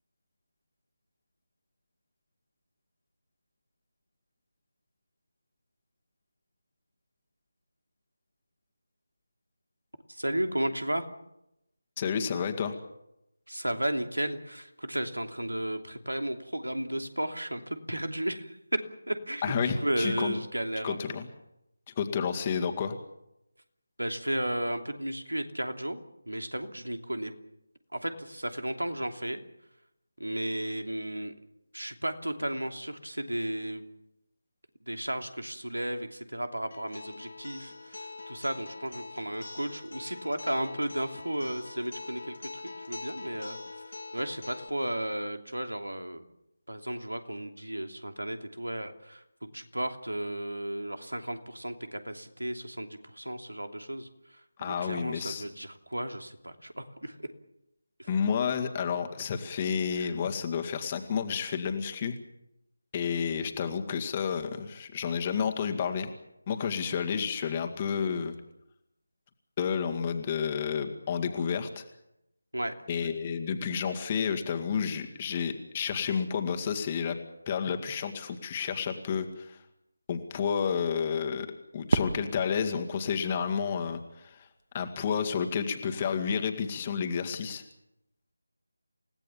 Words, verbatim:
Salut, comment tu vas? Salut, ça va et toi? Ça va, nickel. Écoute, là, j'étais en train de préparer mon programme de sport, je suis un peu perdu. Ah oui, Je, tu euh, je comptes, tu galère. comptes te, lan- tu comptes te lancer dans quoi? Bah, je fais euh, un peu de muscu et de cardio, mais je t'avoue que je m'y connais. En fait, ça fait longtemps que j'en fais, mais hum, je suis pas totalement sûr, tu sais, des, des charges que je soulève, et cetera, par rapport à mes objectifs, tout ça. Donc, je pense que je vais prendre un coach. Ou si toi, tu as un peu d'infos, euh, si jamais tu connais quelques trucs, je veux bien. Mais euh, ouais, je sais pas trop, euh, tu vois, genre, euh, par exemple, je vois qu'on nous dit euh, sur Internet et tout, ouais, faut que tu portes euh, genre cinquante pour cent de tes capacités, soixante-dix pour cent, ce genre de choses. Ah oui, Concrètement, mais ça veut c- dire quoi? Je sais pas, tu vois. moi, alors, ça fait, moi, ça doit faire cinq mois que je fais de la muscu. Et je t'avoue que ça, euh, j'en ai jamais entendu parler. Moi, quand j'y suis allé, j'y suis allé un peu seul, en mode, euh, en découverte. Ouais, Et depuis que j'en fais, je t'avoue, j'ai j'ai cherché mon poids. Bah, ça, c'est la période la plus chiante. Il faut que tu cherches un peu ton poids euh, ou- sur lequel tu es à l'aise. On conseille généralement euh, un poids sur lequel tu peux faire huit répétitions de l'exercice.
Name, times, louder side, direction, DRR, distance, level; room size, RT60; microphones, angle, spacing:
voice 1, 10.1-11.1 13.5-21.0 24.0-26.0 26.3-27.3 27.9-29.4 30.2-31.3 31.7-33.9 34.9-43.6 43.9-46.2 46.7-49.2 49.5-57.3 58.0-58.1 72.5-72.7, right 1 dB, 80° right, 6 dB, 2.9 m, -34 dB
voice 2, 12.0-12.7 19.4-20.3 20.8-21.2 22.0-23.0 54.6-55.4 58.1-62.1 62.9-66.1 66.5-68.3 69.6-71.8 72.9-77.2 77.5-79.6 80.1-81.5 81.7-84.5 84.7-87.6, left 6 dB, 20° left, 6 dB, 2.1 m, -30 dB
Acoustic guitar, 36.7-44.7, left 3 dB, 55° left, 2.0 m, -43 dB
Fireworks, 81.9-84.8, right 2 dB, 55° right, 2.0 m, -33 dB
29.0 x 16.5 x 7.3 m, 0.85 s
figure-of-eight pair, 160°, 0 cm